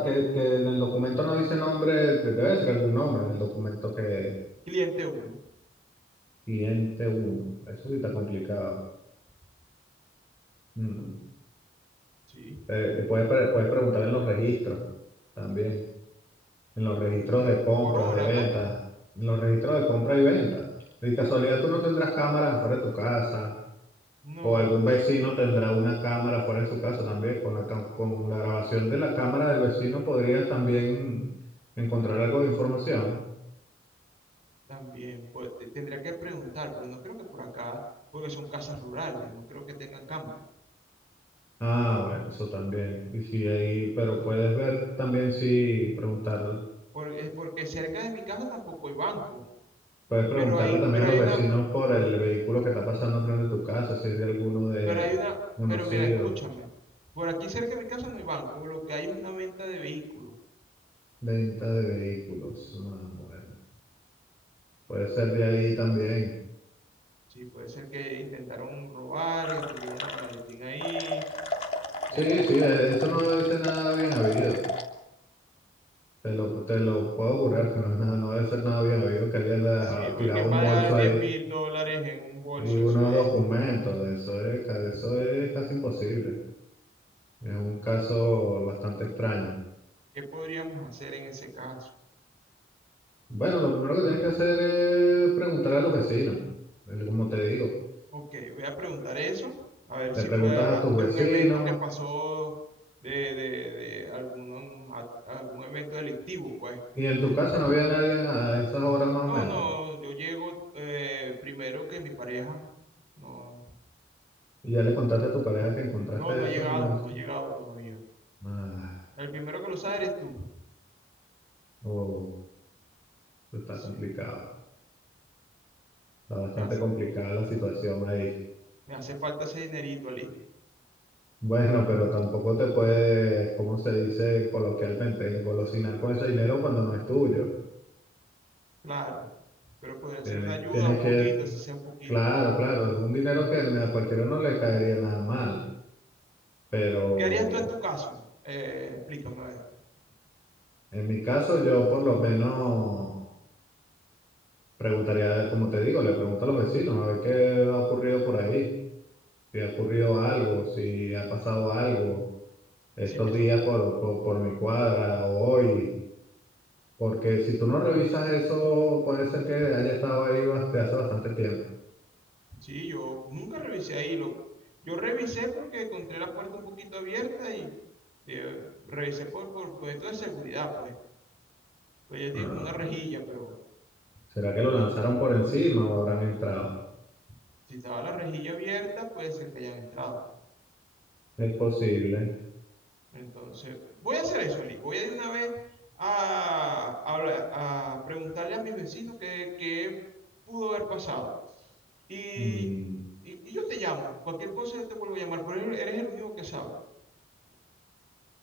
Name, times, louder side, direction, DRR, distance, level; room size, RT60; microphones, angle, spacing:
voice 1, 0.0-4.4 6.5-8.8 10.8-11.2 12.7-14.8 15.4-15.8 16.8-18.7 19.2-20.7 21.0-23.5 24.4-31.3 31.8-33.2 41.6-46.6 50.1-55.1 55.6-56.3 61.2-63.5 64.9-66.3 72.1-74.6 76.2-81.2 82.6-86.3 87.4-89.6 93.3-96.4 96.9-97.7 100.2-101.8 107.0-109.6 114.6-117.0 118.4-119.0 121.8-122.3 123.5-124.4 126.3-128.3 131.4-137.5 140.2-141.3 142.1-145.6 146.7-147.6 150.9-153.2 154.8-158.7 159.5-162.2 163.0-165.9 167.0-171.6 182.3-182.7 184.4-186.7 191.4-192.3 202.4-203.1, equal, 10° left, -1 dB, 6.3 m, -26 dB
voice 2, 4.7-5.4 12.3-12.6 17.1-17.4 17.8-18.5 24.2-25.2 34.7-37.8 38.1-40.3 46.9-49.5 50.3-51.4 54.8-55.4 55.7-56.7 57.1-60.3 67.3-71.2 72.1-72.7 79.8-83.3 90.1-91.9 98.1-99.5 99.9-102.5 103.0-106.8 109.2-112.6 113.2-113.6 116.1-118.0 119.2-120.5 123.7-124.1 126.5-126.7 128.9-130.3 138.8-139.3 139.8-142.1 147.2-149.6 163.0-163.4 172.6-174.4 174.8-177.7 178.2-180.9 182.1-183.6 184.6-184.7 187.7-190.2 193.1-195.5 195.9-199.9 200.5-201.3 202.1-202.7 203.2-206.7, right 1 dB, 35° right, 5 dB, 6.4 m, -34 dB
sound 1, 69.4-70.5 70.8-74.8, left 2 dB, 35° left, 3.4 m, -34 dB
29.5 x 24.5 x 6.0 m, 0.82 s
head